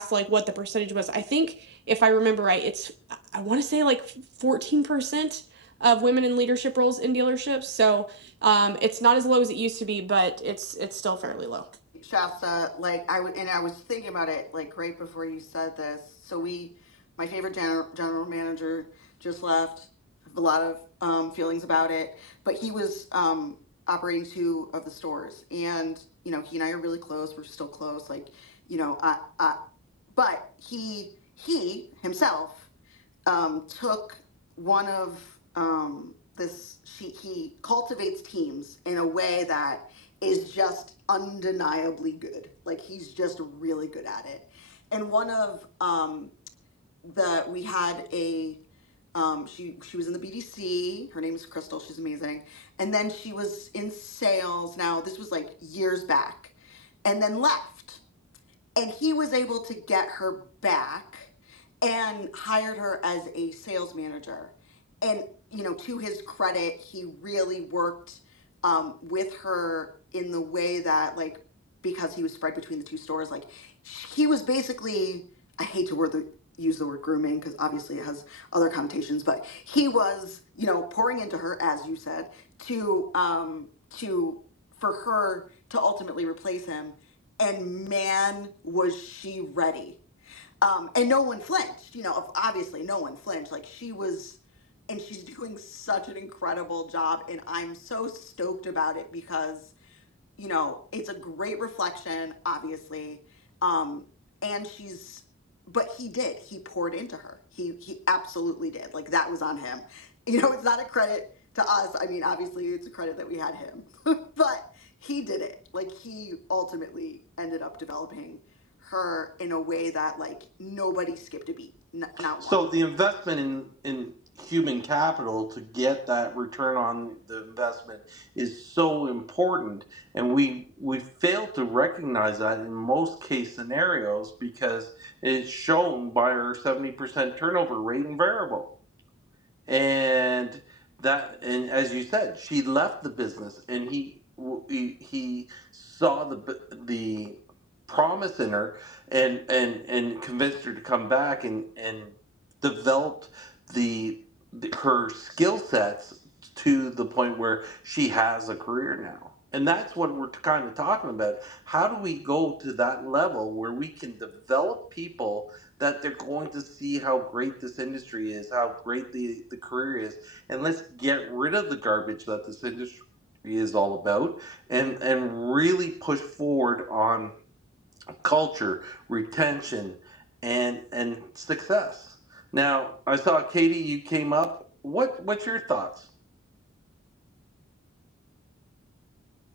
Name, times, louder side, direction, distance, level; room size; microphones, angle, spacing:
voice 1, 0.0-2.9 3.3-4.1 4.4-5.4 5.8-11.6, right 3 dB, 55° right, 0.9 m, -24 dB
voice 2, 11.9-16.7 17.2-18.9 19.2-19.8 20.3-23.6 23.9-29.6 30.2-31.1 31.4-32.5 33.3-34.2 34.6-35.3 35.5-40.8 41.1-46.3 47.0-48.6 49.1-56.3 56.7-58.0 58.8-61.3 61.8-64.5 65.0-68.2 68.6-71.3 71.8-75.2 75.6-76.3 76.6-84.4 84.8-85.4 85.7-86.9 87.4-89.9 90.3-94.3 94.9-99.6 100.4-103.2 103.6-104.0 104.4-105.2 105.7-111.2 111.5-114.6 115.0-118.4 118.9-122.5, left 3 dB, 85° left, 2.2 m, -29 dB
voice 3, 122.2-124.1 124.4-138.7 139.7-140.6 141.0-144.1 144.4-147.4 147.9-152.1 152.6-154.2 154.5-156.2 156.6-159.2 159.5-165.4 165.8-173.0 173.4-177.3 178.1-180.2 180.4-184.5 184.8-185.9, right 1 dB, 20° right, 2.0 m, -27 dB
24.5 x 10.0 x 4.3 m
head